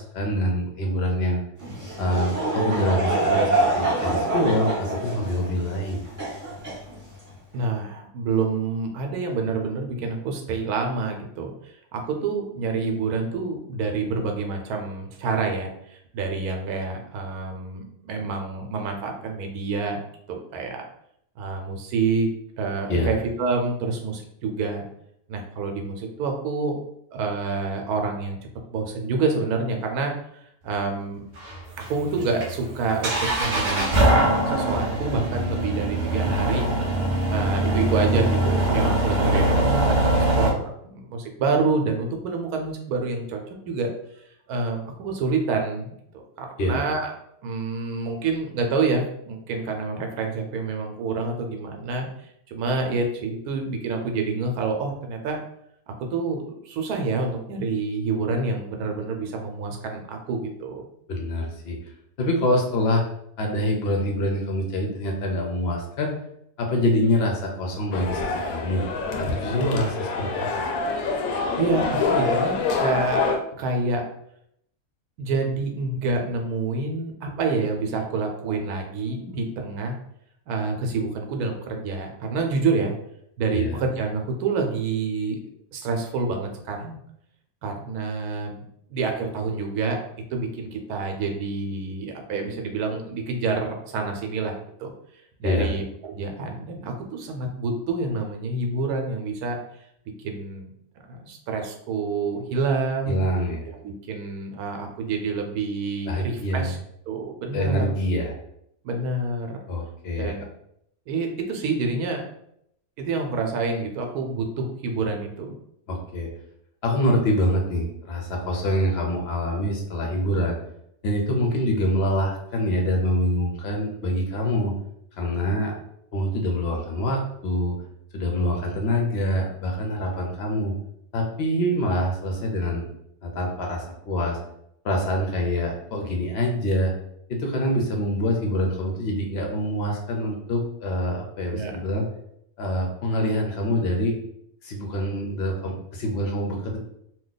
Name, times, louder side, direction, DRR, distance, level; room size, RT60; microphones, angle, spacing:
voice 1, 0.0-1.4 2.0-6.0 22.9-23.2 46.6-46.8 61.1-61.8 62.2-63.0 63.4-66.1 66.6-68.9 69.2-70.7 83.5-83.8 95.4-95.8 103.1-103.7 106.0-106.7 107.5-108.3 109.7-110.4 115.9-116.3 116.8-120.5 121.0-124.7 125.2-125.7 126.1-127.8 128.1-130.7 131.1-132.8 133.2-134.4 134.8-136.9 137.3-142.1 142.6-144.2 144.6-146.8, left 1 dB, 55° left, 1 dB, 0.7 m, -25 dB
Laughter / Crowd, 1.6-7.3, right 2 dB, 15° right, 0.9 m, -26 dB
voice 2, 7.5-20.0 20.3-20.8 21.4-22.3 22.6-24.9 25.3-26.8 27.1-28.4 28.7-30.1 30.6-31.2 31.8-36.7 37.3-40.0 40.3-43.4 43.7-43.9 44.2-46.0 46.4-47.1 47.4-55.4 56.0-60.9 71.6-74.0 75.2-80.0 80.5-82.9 83.4-85.4 85.7-87.0 87.6-90.0 90.3-94.9 95.4-99.6 100.2-100.7 101.1-103.2 103.8-106.8 107.1-107.9 108.8-109.6 110.2-110.4 111.1-112.2 113.0-115.6 141.5-141.8, right 4 dB, 85° right, 3 dB, 1.1 m, -27 dB
sound 1, 31.4-40.5, right 1 dB, 70° right, 0.4 m, -22 dB
sound 2, 67.9-73.4, left 3 dB, 80° left, 1.0 m, -26 dB
2.7 x 2.2 x 3.8 m, 0.74 s
omnidirectional pair, 1.5 m